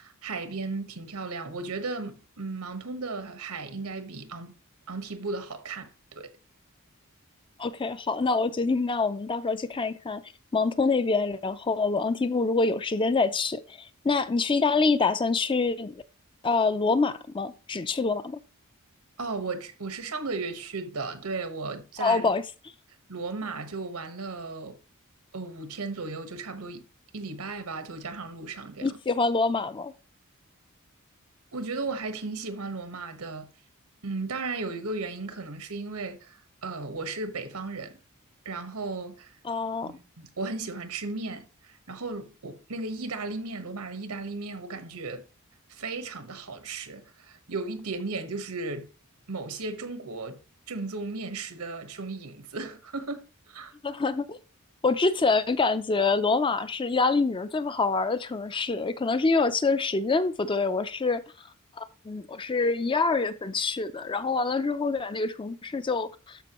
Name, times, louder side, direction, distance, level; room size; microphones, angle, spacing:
voice 1, 0.0-4.5 4.9-6.3 19.2-22.3 23.1-24.8 25.3-26.9 27.1-29.0 31.5-33.5 34.0-38.0 38.4-39.3 39.8-45.3 45.7-48.9 49.3-50.4 50.7-53.7, right 3 dB, 85° right, 1.3 m, -35 dB
voice 2, 7.6-10.2 10.5-16.0 16.4-18.4 22.0-22.4 28.8-29.9 39.4-39.9 53.8-54.4 54.8-61.2 61.8-66.4, left 4 dB, 20° left, 0.4 m, -26 dB
13.0 x 5.2 x 3.0 m
head